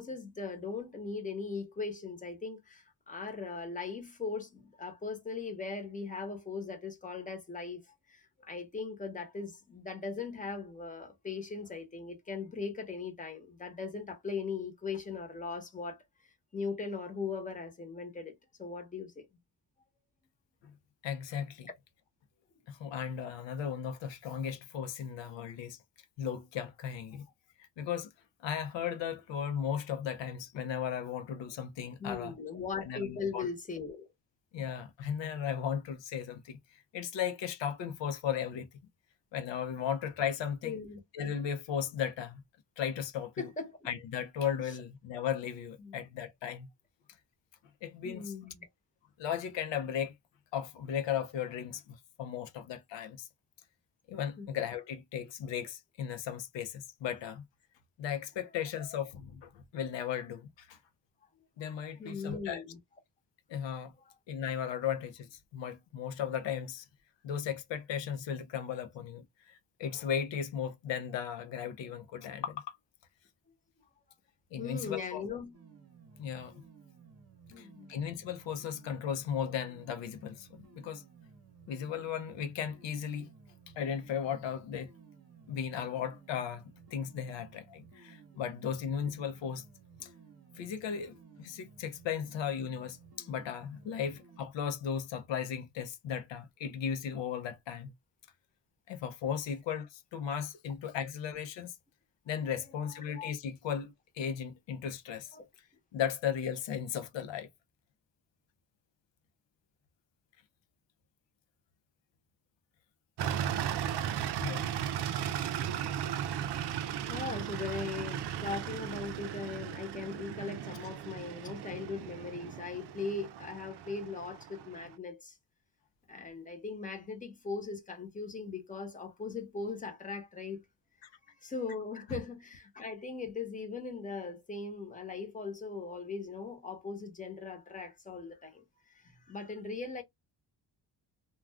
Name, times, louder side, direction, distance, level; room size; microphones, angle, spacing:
voice 1, 0.0-16.0 16.5-18.3 18.6-19.3 32.0-34.1 34.6-34.7 40.6-41.0 43.4-43.7 45.8-46.0 48.0-48.7 54.4-54.5 61.7-62.8 74.6-75.6 77.5-77.9 102.9-103.0 105.3-105.5 117.0-125.4 126.1-130.6 131.4-138.6 138.9-140.0, left 4 dB, 20° left, 0.9 m, -39 dB
voice 2, 21.0-21.7 22.7-25.8 26.2-27.3 27.6-28.1 28.4-32.3 32.9-33.5 34.5-38.7 39.3-40.8 41.1-42.4 42.8-43.5 43.9-46.7 47.8-48.3 49.2-50.1 50.5-53.3 54.1-57.4 58.0-60.8 61.6-62.6 63.5-63.9 64.3-66.9 67.2-72.8 74.5-75.2 76.2-76.5 77.6-81.0 81.7-83.3 83.8-84.9 85.5-89.6 90.0-90.1 90.6-97.9 98.9-101.7 102.3-105.4 105.9-107.5 114.4-114.7 132.1-132.2, left 8 dB, 80° left, 0.6 m, -36 dB
sound 1, 75.5-94.4, right 5 dB, 35° right, 0.8 m, -57 dB
sound 2, 113.2-124.9, right 10 dB, 65° right, 0.5 m, -36 dB
2.4 x 2.2 x 3.3 m
cardioid pair, 130°, 44 cm